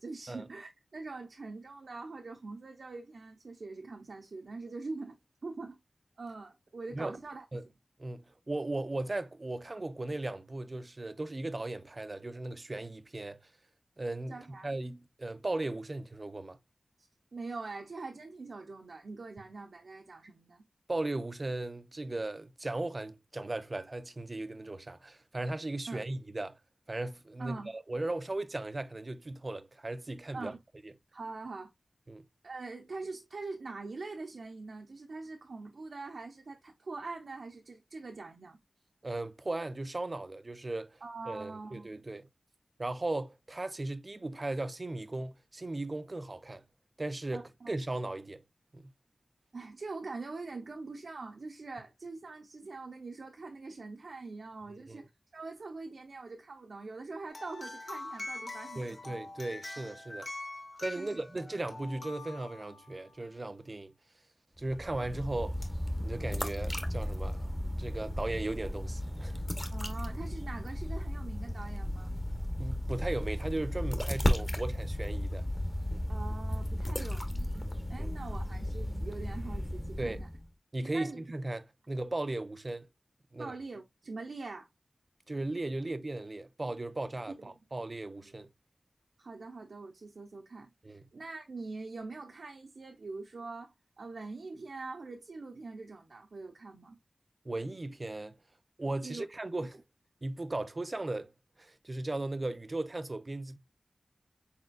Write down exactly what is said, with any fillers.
就是、嗯、那种沉重的或者红色教育片，确实也是看不下去。但是就是，嗯，我就搞笑的。嗯嗯，我我我在我看过国内两部，就是都是一个导演拍的，就是那个悬疑片。嗯，他拍呃《爆裂无声》，你听说过吗？没有哎，这还真挺小众的。你给我讲讲呗，大概讲什么的？爆裂无声这个讲我好像讲不太出来，它的情节有点那种啥，反正它是一个悬嗯疑的，反正那个嗯我让我稍微讲一下，可能就剧透了，还是自己看比较好嗯，一点。好好好。嗯。呃，它是它是哪一类的悬疑呢？就是它是恐怖的，还是它它破案的，还是这这个讲一讲？嗯，呃破案就烧脑的，就是嗯，对哦，对对。然后他其实第一部拍的叫《新迷宫》，《新迷宫》更好看，但是嗯。更烧脑一点。嗯哎，这我感觉我有点跟不上，就是就像之前我跟你说看那个神探一样，我就是嗯嗯，稍微错过一点点我就看不懂，有的时候还要倒回去看一看到底发生什对么。对对，是的，是的。但是那个那这两部剧真的非常非常绝，就是这两部电影，就是看完之后你就感觉叫什么，这个导演有点东西。哦，他是哪个？是一个很有名的导演吗？嗯，不太有名，他就是专门拍这种国产悬疑的。嗯哦，不太有名。哎，嗯，那我还是有点好奇去看对，看。你可以那你先看看那个《爆裂无声》，那个爆裂什么裂啊？就是裂就裂变的裂，爆就是爆炸的爆，爆裂无声。好的，好的，我去搜搜看。嗯。那你有没有看一些，比如说呃文艺片啊，或者纪录片这种的，会有看吗？文艺片，我其实纪录看过一部搞抽象的，就是叫做那个《宇宙探索编辑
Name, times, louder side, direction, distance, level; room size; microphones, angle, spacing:
voice 1, 0.0-5.8 6.2-7.5 14.3-14.7 17.3-20.6 25.9-26.0 27.4-27.7 30.3-30.6 31.1-31.7 32.4-38.6 41.0-42.0 47.3-47.7 49.5-59.1 59.8-59.9 60.9-61.2 69.7-72.2 76.1-80.3 80.8-81.2 83.4-84.7 87.4-87.5 89.2-97.0 99.0-99.2 99.6-99.7, right 3 dB, 75° right, 0.7 m, -43 dB
voice 2, 8.0-13.4 14.0-16.6 20.9-26.6 26.9-30.6 30.8-30.9 32.1-32.2 39.0-41.0 41.3-42.2 42.8-46.6 47.0-48.4 48.7-48.9 54.9-55.1 58.8-60.3 60.8-63.9 64.6-65.6 66.0-67.5 67.8-69.4 72.6-75.5 75.9-76.1 78.0-78.1 80.0-80.2 80.7-82.9 83.3-83.5 85.3-88.5 90.8-91.1 97.5-98.4 98.8-99.8 100.2-101.3 101.6-103.6, right 2 dB, 35° right, 0.4 m, -37 dB
sound 1, 57.3-63.3 65.6-65.7 66.7-66.8, left 2 dB, 45° left, 1.5 m, -44 dB
sound 2, 64.6-80.5, left 1 dB, 15° left, 0.8 m, -34 dB
4.2 x 4.2 x 2.3 m
wide cardioid pair, 90°, 0 cm